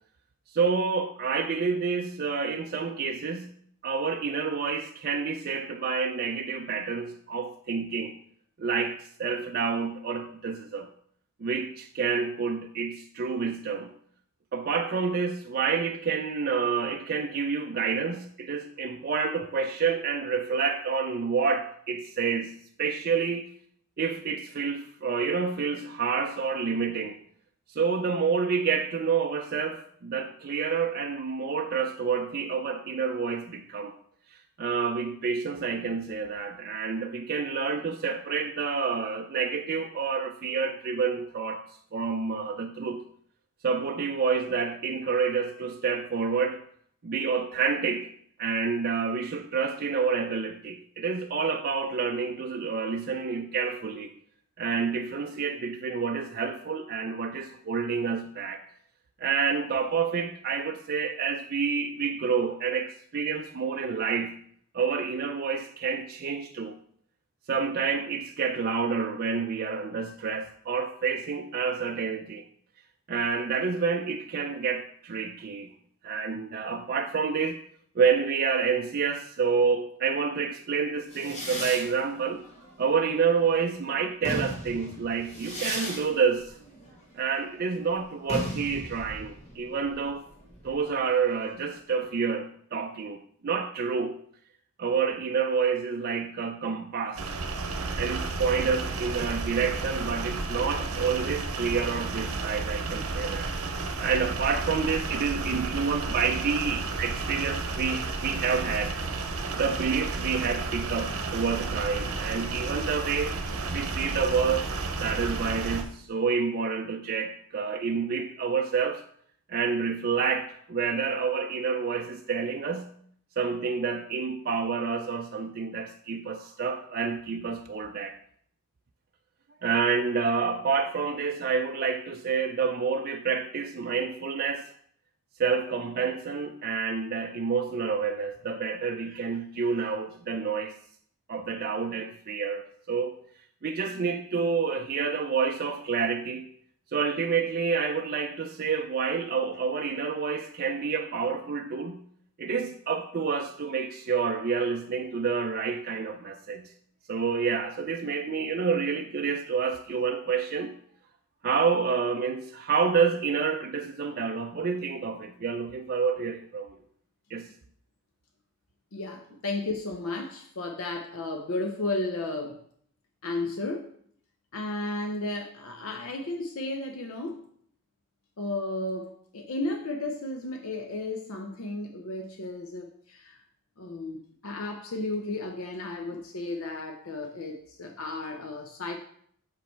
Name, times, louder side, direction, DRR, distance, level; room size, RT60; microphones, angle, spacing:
voice 1, 0.5-3.5 3.8-8.1 8.6-10.9 11.4-13.9 14.5-22.5 22.8-23.5 24.0-27.2 27.7-33.9 34.3-41.6 41.9-43.0 43.6-46.6 47.0-48.1 48.4-54.1 54.6-58.6 59.2-64.3 64.7-66.8 67.5-72.4 73.1-75.7 76.0-77.6 78.0-82.4 82.8-86.5 87.1-90.2 90.6-92.5 92.7-94.2 94.8-97.2 98.0-103.6 104.0-109.0 109.5-113.3 113.7-114.7 115.0-119.0 119.5-122.9 123.4-128.1 129.6-134.7 135.4-140.7 141.3-143.2 143.6-146.5 146.9-152.0 152.4-156.7 157.1-160.7 161.4-166.8 167.3-167.5, right 5 dB, 45° right, 4 dB, 0.4 m, -28 dB
sound 1, 81.1-83.6 84.0-91.5, equal, 30° left, 1.9 m, -38 dB
sound 2, 97.2-115.8, right 3 dB, 70° right, 0.8 m, -32 dB
voice 2, 168.9-172.6 173.2-173.9 174.5-177.4 178.4-183.4 183.8-189.0, left 2 dB, 65° left, 4 dB, 0.7 m, -33 dB
6.8 x 5.2 x 4.4 m, 0.62 s
head